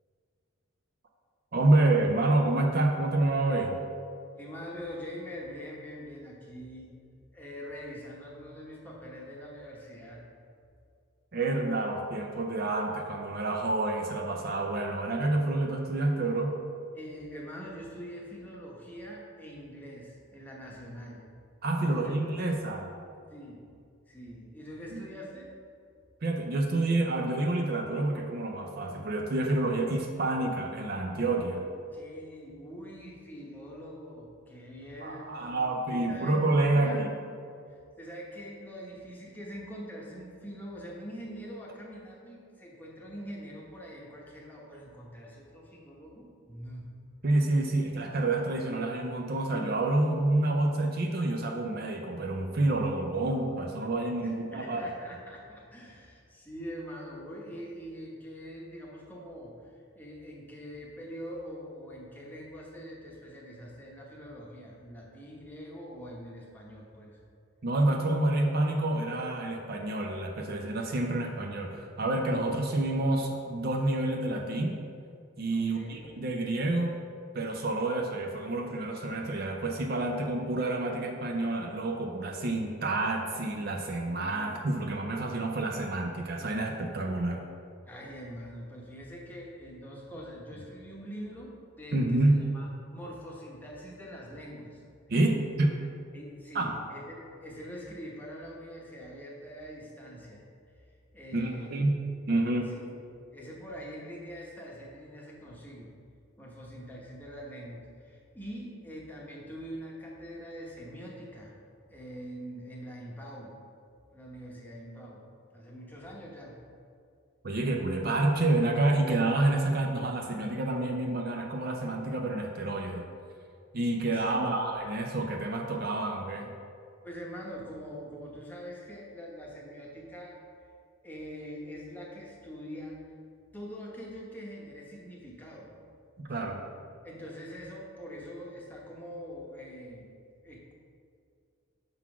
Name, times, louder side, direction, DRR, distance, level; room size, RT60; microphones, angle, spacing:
voice 1, 1.5-3.8 11.3-16.5 21.6-22.9 24.9-25.0 26.2-31.7 35.0-37.0 47.2-54.9 67.6-74.7 75.4-76.9 77.3-87.4 91.9-92.4 95.1-95.7 96.5-96.7 101.3-102.0 102.3-102.7 117.4-123.0 123.7-126.5 136.3-136.6, right 2 dB, 45° right, 2 dB, 0.5 m, -28 dB
voice 2, 4.4-6.9 7.3-10.2 16.9-21.2 21.8-22.5 23.3-23.6 24.1-25.6 31.9-36.4 36.7-37.1 37.7-46.8 54.2-67.2 75.5-76.1 87.8-92.7 92.9-94.8 96.1-100.7 101.1-101.8 102.7-102.9 103.3-105.9 106.4-111.5 111.9-113.5 114.1-115.2 115.5-116.6 124.1-124.4 127.0-130.4 131.0-133.0 133.5-135.7 136.3-136.6 137.0-140.1 140.4-140.7, equal, 10° left, -3 dB, 0.9 m, -44 dB
5.8 x 3.9 x 6.0 m, 2.3 s
head